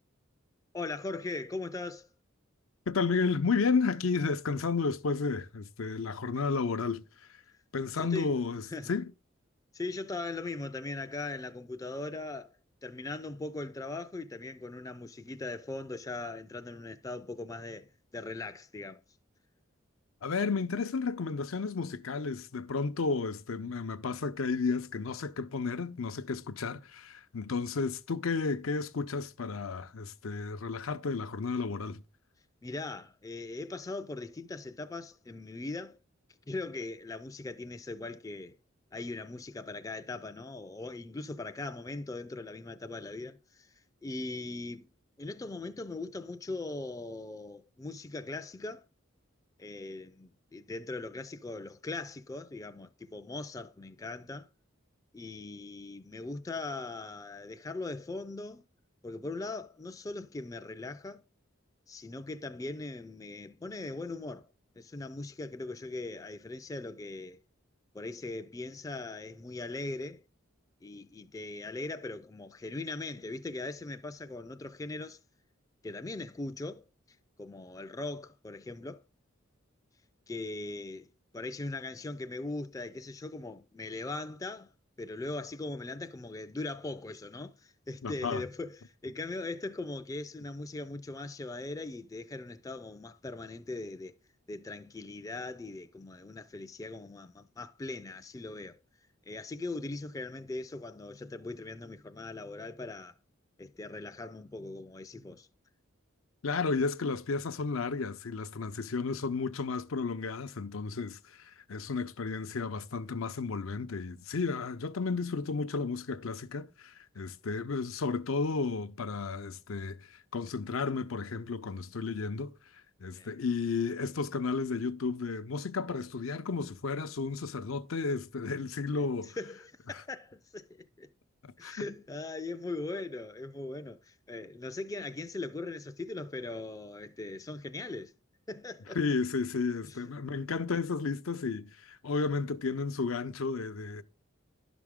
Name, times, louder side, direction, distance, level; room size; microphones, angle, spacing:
voice 1, 0.7-2.1 8.0-8.3 8.7-8.9 9.7-12.6 12.8-19.0 32.6-36.0 36.5-38.6 38.9-44.9 45.2-48.9 49.6-54.5 55.1-58.6 59.0-61.2 61.9-64.5 64.8-67.4 67.9-70.2 70.8-75.2 75.8-76.9 77.4-79.0 80.3-84.7 85.0-94.1 94.5-98.8 99.3-103.2 103.6-105.5 123.1-123.4 128.9-131.1 131.6-138.1 138.5-139.0 139.8-140.1, left 2 dB, 15° left, 0.3 m, -40 dB
voice 2, 2.9-7.0 7.7-8.6 8.9-9.1 20.2-32.0 88.0-88.4 106.4-122.5 123.0-129.4 131.4-131.9 138.9-144.0, left 4 dB, 85° left, 0.6 m, -32 dB
11.5 x 6.0 x 3.6 m
head